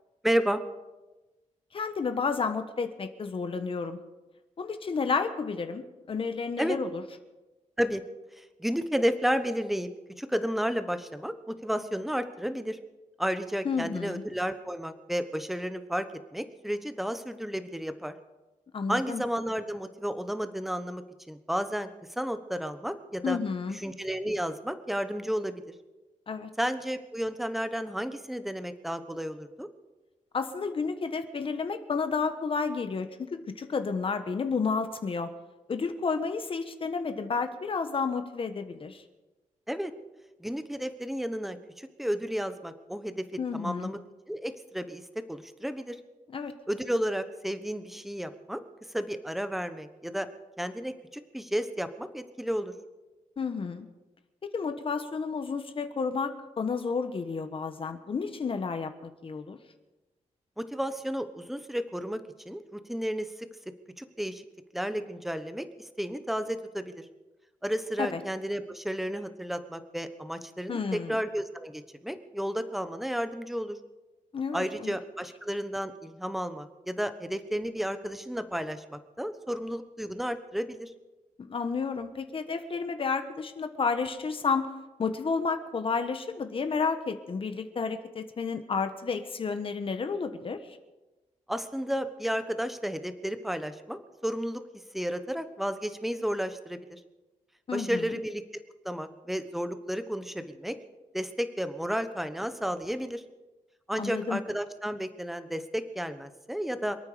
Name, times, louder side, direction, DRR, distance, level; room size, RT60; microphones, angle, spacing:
voice 1, 0.2-0.6 6.6-6.8 7.8-8.0 8.4-9.9 10.2-12.8 13.2-16.1 16.3-18.1 18.9-21.9 22.2-23.4 23.7-25.6 26.6-29.7 39.7-39.9 40.4-43.3 43.5-44.0 44.3-45.0 45.3-46.0 46.7-48.6 48.9-50.3 50.6-52.7 60.6-63.5 64.0-64.4 64.7-67.0 67.6-73.8 74.5-80.9 91.5-94.6 94.9-97.0 97.7-100.8 101.1-103.2 103.9-107.0, equal, ahead, 10 dB, 1.1 m, -32 dB
voice 2, 1.7-4.0 4.6-7.0 13.6-14.2 18.7-19.2 23.2-23.8 26.3-26.5 30.3-35.3 35.7-39.0 43.4-43.9 46.3-46.5 53.4-53.9 54.5-59.6 68.0-68.2 70.7-71.2 74.3-74.9 81.5-84.7 85.0-90.8 97.7-98.1 104.0-104.4, left 5 dB, 45° left, 8 dB, 1.3 m, -31 dB
27.5 x 9.2 x 5.1 m, 1.1 s
wide cardioid pair, 115°, 13 cm